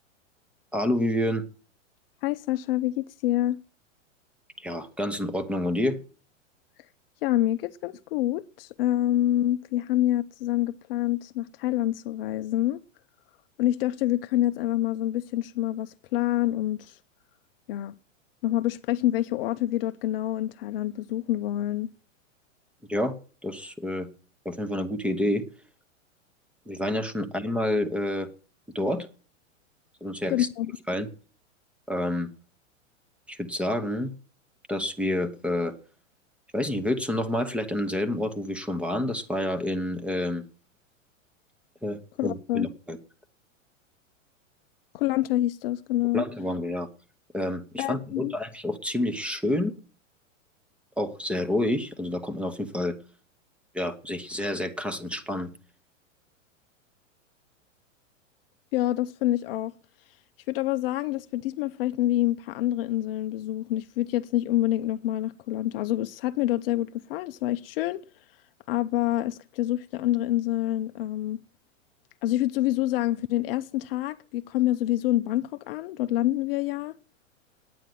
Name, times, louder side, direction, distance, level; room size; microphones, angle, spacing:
voice 1, 0.7-1.4 4.6-6.0 22.9-23.1 23.4-24.1 24.4-25.4 26.7-28.3 28.7-29.1 30.0-30.5 30.9-31.1 31.9-32.3 33.3-34.1 34.7-35.8 36.5-40.4 41.8-43.0 46.1-46.9 47.3-49.7 51.0-53.0 53.7-55.5, left 1 dB, 5° right, 0.9 m, -28 dB
voice 2, 2.2-3.6 7.2-12.8 13.6-17.0 17.7-17.9 18.4-21.9 30.3-30.7 42.2-42.7 44.9-46.2 47.8-48.4 58.7-59.7 60.5-68.0 68.7-71.4 72.2-77.0, left 14 dB, 45° left, 0.5 m, -27 dB
9.3 x 9.0 x 7.6 m
hypercardioid pair, 115°, 39 cm